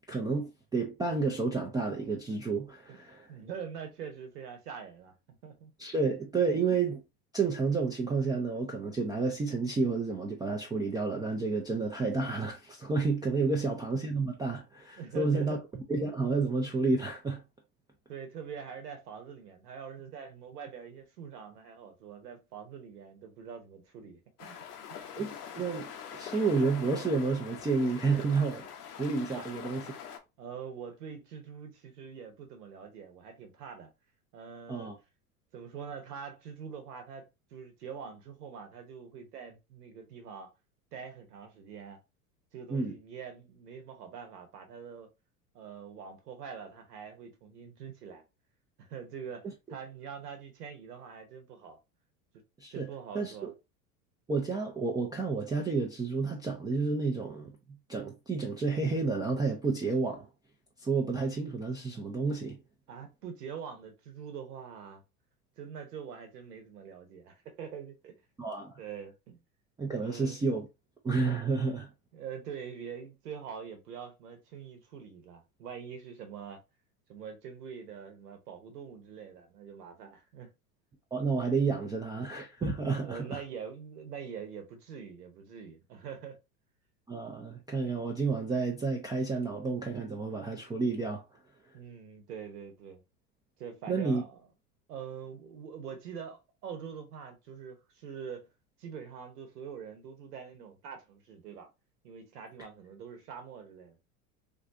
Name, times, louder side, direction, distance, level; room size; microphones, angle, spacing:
voice 1, 0.1-3.3 5.8-7.0 7.3-15.6 15.9-17.4 25.2-28.7 29.0-29.8 34.7-35.0 42.7-42.9 52.6-52.9 53.1-53.5 54.3-57.5 57.9-60.3 60.8-62.6 68.4-68.7 69.8-70.7 71.0-71.9 81.1-83.4 87.1-91.2 93.9-94.2, right 4 dB, 10° right, 0.3 m, -30 dB
voice 2, 3.3-5.1 5.4-5.7 15.0-15.6 18.1-24.6 29.3-29.6 30.4-33.9 34.3-34.9 35.5-40.5 40.9-42.0 42.5-45.1 45.5-48.2 48.8-51.8 52.7-53.5 62.9-65.0 65.6-68.2 68.8-69.4 70.0-70.4 72.1-76.6 77.1-80.5 83.0-86.4 91.7-93.0 93.6-94.5 94.9-98.5 98.8-101.7 102.0-104.0, right 7 dB, 80° right, 0.9 m, -44 dB
sound 1, 24.4-30.2, left 8 dB, 80° left, 0.8 m, -44 dB
3.6 x 2.4 x 2.5 m
hypercardioid pair, 80°, 46 cm